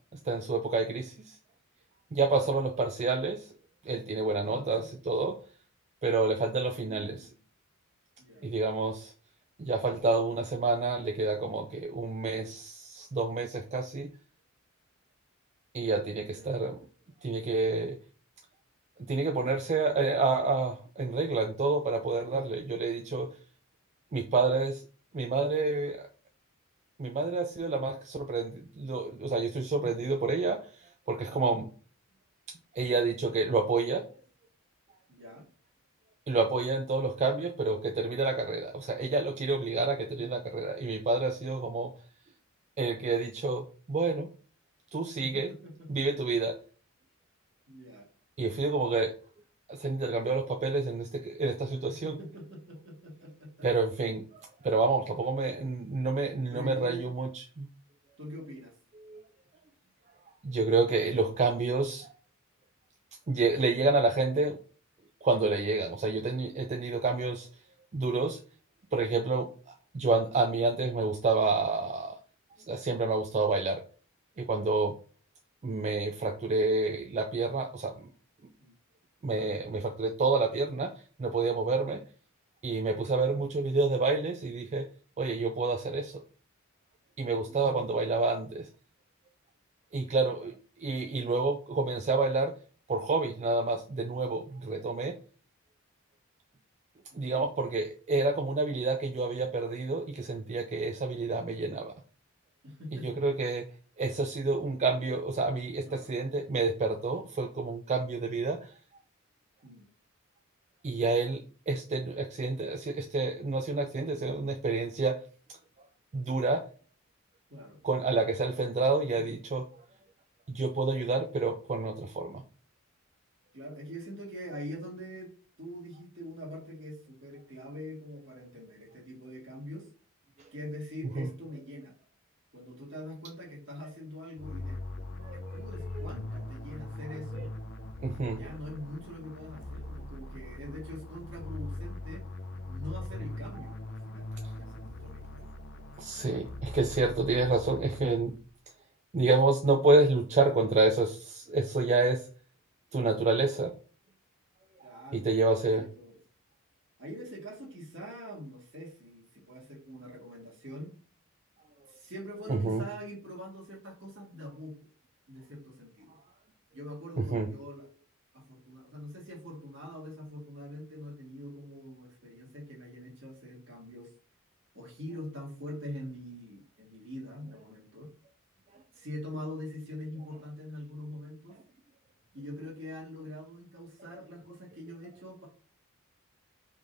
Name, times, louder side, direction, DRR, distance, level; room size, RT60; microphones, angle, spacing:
voice 1, 0.2-1.4 2.1-3.5 3.8-5.4 6.0-7.3 8.4-9.1 9.6-14.1 15.7-16.8 17.2-18.0 19.1-23.3 24.1-24.8 25.1-26.1 27.0-31.7 32.7-34.1 36.3-41.9 42.8-44.3 44.9-45.5 45.9-46.6 48.4-49.1 49.7-52.2 53.6-54.2 54.6-57.7 59.0-59.2 60.4-62.1 63.3-64.6 65.2-67.5 67.9-68.4 68.9-69.5 69.9-72.2 72.7-73.8 74.4-74.9 75.6-78.1 79.2-80.9 81.2-82.0 82.6-84.9 85.2-86.2 87.2-88.7 89.9-92.5 92.9-95.2 97.2-101.9 102.9-103.7 104.0-108.7 110.8-115.2 116.1-116.6 117.8-119.6 120.5-122.4 131.2-131.3 135.2-135.6 137.4-137.5 138.0-138.5 144.4-144.5 146.0-148.3 149.1-152.3 152.9-153.7 155.1-155.9 162.5-162.8 167.2-167.5, right 3 dB, 30° right, 5 dB, 0.3 m, -29 dB
voice 2, 2.2-2.5 4.5-4.9 6.7-7.4 8.2-8.5 16.3-16.6 22.3-22.6 29.8-29.9 31.3-31.6 35.1-35.5 40.1-40.5 45.2-45.9 47.7-48.1 51.9-53.7 54.0-54.3 55.2-55.3 56.5-57.1 58.2-58.7 66.5-66.7 78.6-78.7 83.1-83.4 87.4-88.0 90.4-90.6 97.1-97.5 102.6-103.2 105.9-106.1 109.6-109.8 117.5-117.8 119.1-119.3 123.5-125.3 125.6-129.9 130.5-131.9 132.5-134.8 135.3-137.5 138.2-142.3 142.7-145.4 154.8-155.3 155.8-156.1 157.0-160.9 161.9-164.7 165.3-166.2 166.7-167.9 168.3-174.1 174.7-178.1 178.9-181.6 182.3-185.5, equal, 55° right, -1 dB, 1.7 m, -44 dB
sound 1, 134.4-148.5, left 2 dB, 50° left, 0.5 m, -41 dB
4.8 x 3.6 x 2.6 m, 0.40 s
head